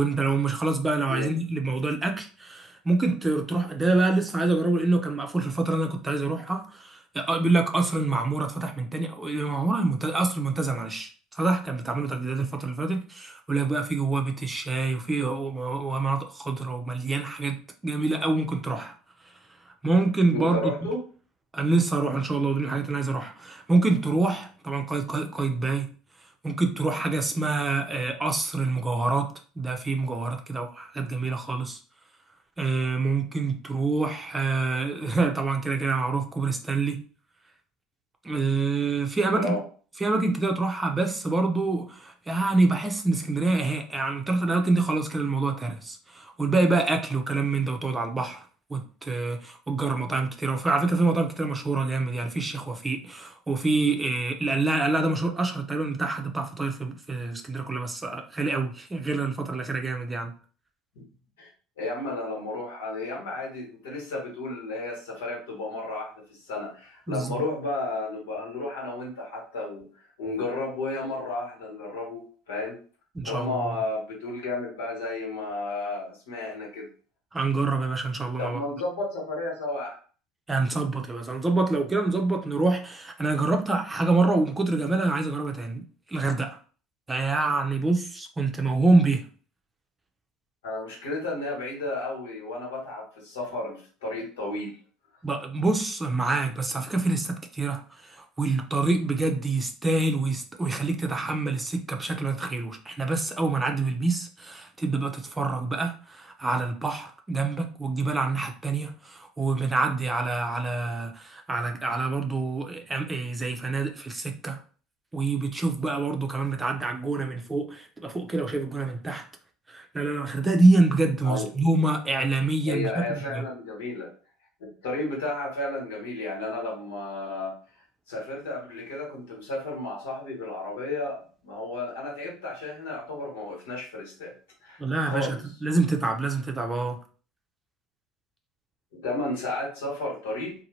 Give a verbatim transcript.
وانت لو مش خلاص بقى لو عايزين نقلب موضوع الاكل، ممكن ت- تروح ده بقى لسه عايز اجربه لانه كان مقفول في الفتره اللي انا كنت عايز اروحها. آه، بيقول لك قصر المعموره اتفتح من تاني، او المعموره المنتزه، قصر المنتزه معلش اتفتح، كان بتعملوا تجديدات الفتره اللي فاتت. بيقول لك بقى في جواه بيت الشاي، وفي ومناطق خضراء ومليان حاجات جميله قوي ممكن تروحها. ممكن انت برضو. رحته؟ انا لسه هروح ان شاء الله، ودي من الحاجات اللي انا عايز اروحها. ممكن تروح طبعا قايد قايد قايتباي. ممكن تروح حاجه اسمها آه، قصر المجوهرات، ده فيه مجوهرات كده وحاجات جميله خالص. آه، ممكن تروح آه، طبعا كده كده معروف كوبري ستانلي. آه، في اماكن اه. في اماكن كتير تروحها، بس برضو يعني بحس ان اسكندريه اهي، يعني تروح الاماكن دي خلاص كده الموضوع ترس. والباقي بقى اكل وكلام من ده، وتقعد على البحر وت... وتجرب مطاعم كتير. وفي على فكره في مطاعم كتير مشهوره جامد، يعني في الشيخ وفيق، وفي آه، القلاع. القلاع ده مشهور، اشهر تقريبا بتاع حد بتاع فطاير في في اسكندريه كلها، بس غالي قوي غير الفتره الاخيره جامد يعني. يا عم انا لما اروح يا عم عادي، انت لسه بتقول ان هي السفريه بتبقى مره واحده في السنه. لما بالظبط. اروح بقى نبقى نروح انا وانت حتى و... ونجرب، وهي مره واحده نجربه، فاهم؟ ان شاء الله طالما بتقول جامد بقى زي ما سمعنا كده. هنجرب يا باشا ان شاء الله مع طب ما بعض. نظبط سفريه سوا. يعني نظبط يا باشا، نظبط لو كده نظبط نروح. انا جربت حاجه مره ومن كتر جمالها انا عايز اجربها تاني، الغردقه. يعني بص كنت موهوم بيها. انا مشكلتها ان هي بعيده قوي، وانا بتعب في السفر في الطريق الطويل. ب- بص معاك، بس على فكره في ليستات كتيره، والطريق بجد يستاهل ويست... ويخليك تتحمل السكه بشكل ما تتخيلوش. احنا بس اول ما نعدي بالبيس تبدا بقى تتفرج بقى على البحر جنبك والجبال على الناحيه التانيه، وبنعدي على على على على برضو أم- إيه زي فنادق في السكه. وبتشوف بقى برضو كمان بتعدي على الجونه من فوق، تبقى فوق كده وشايف الجونه من تحت. لا لا لا، الغردقه دي بجد ايوه، مظلومه اعلاميا هي بشكل هي مش طبيعي. فعلا جميله. الطريق بتاعها فعلا جميل. يعني انا لما سافرت قبل كده كنت مسافر مع صاحبي بالعربية. ما هو انا تعبت عشان احنا يعتبر ما وقفناش في ريستات لا يا باشا خالص. لازم تتعب، لازم تتعب اه. 8 ساعات سفر طريق.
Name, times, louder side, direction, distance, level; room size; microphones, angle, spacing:
voice 1, 0.0-17.6 17.8-18.9 19.8-20.7 21.5-25.9 26.4-31.8 32.6-37.0 38.2-39.5 40.0-48.4 48.7-60.3 67.1-67.4 73.1-73.6 77.3-78.6 80.5-85.8 86.1-86.6 87.1-89.2 95.2-114.6 115.1-119.2 119.7-123.4 134.8-137.0, right 3 dB, 20° right, 0.6 m, -26 dB
voice 2, 20.3-21.0 39.3-39.6 60.9-61.0 61.4-61.5 61.8-72.8 73.2-76.9 78.4-80.0 90.6-94.7 121.2-121.5 122.6-124.1 124.6-127.5 128.1-131.2 131.4-134.3 134.6-135.4 138.9-140.5, left 2 dB, 90° left, 1.2 m, -32 dB
2.7 x 2.1 x 3.1 m
hypercardioid pair, 80°, 0 cm